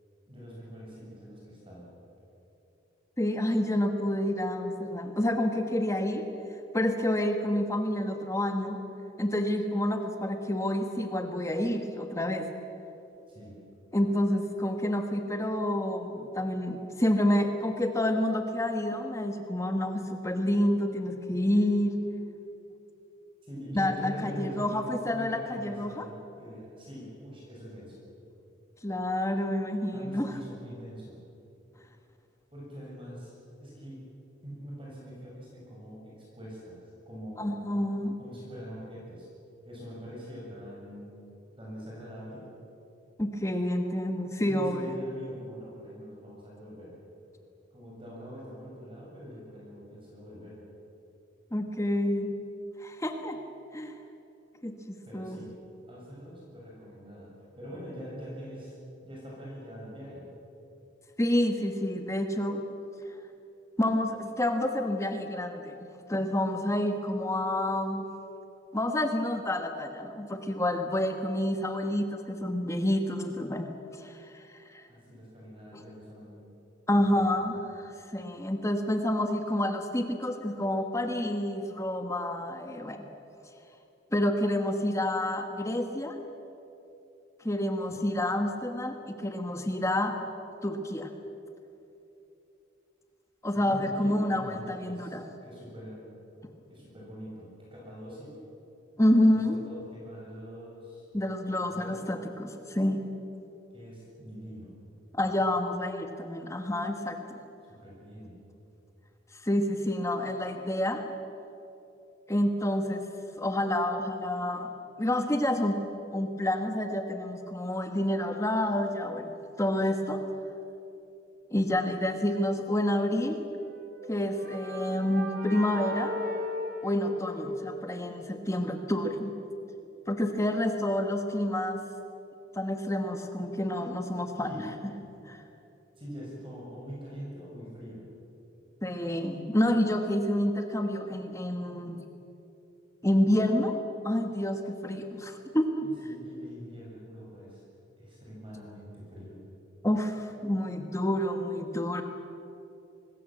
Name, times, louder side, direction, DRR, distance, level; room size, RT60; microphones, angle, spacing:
voice 1, 0.3-1.9 13.3-13.6 23.4-28.0 29.9-31.2 32.5-34.0 34.4-37.5 38.2-39.3 39.7-41.2 41.6-42.4 44.5-46.9 47.7-50.6 55.0-55.5 55.9-58.8 59.0-60.3 74.9-76.4 76.9-77.2 93.5-96.0 96.7-98.3 99.2-99.4 99.7-101.1 101.7-102.0 103.7-104.7 107.8-108.3 134.4-134.7 136.0-138.0 145.8-147.6 148.0-149.4, equal, 30° right, -5 dB, 7.0 m, -44 dB
voice 2, 3.2-6.3 6.7-8.8 9.2-12.5 13.9-21.9 23.7-26.1 28.8-30.4 37.4-38.1 43.2-44.9 51.5-52.3 52.8-53.4 53.7-53.9 54.6-55.4 61.2-62.6 63.8-68.1 68.7-73.7 73.9-74.8 75.7-75.8 76.9-83.1 84.1-86.2 87.4-90.2 90.6-91.1 93.4-95.3 99.0-99.6 101.1-103.0 105.1-107.4 109.4-111.1 112.3-113.1 113.4-114.7 115.0-115.8 116.1-119.3 119.6-120.2 121.5-123.4 124.1-126.2 126.8-129.3 130.1-131.8 132.5-134.5 135.3-135.4 138.8-142.0 143.0-143.8 144.0-145.9 149.8-152.0, left 1 dB, 15° left, 5 dB, 1.3 m, -28 dB
sound 1, 123.9-127.8, left 1 dB, 50° right, 4.7 m, -36 dB
25.0 x 20.5 x 7.7 m, 2.9 s
head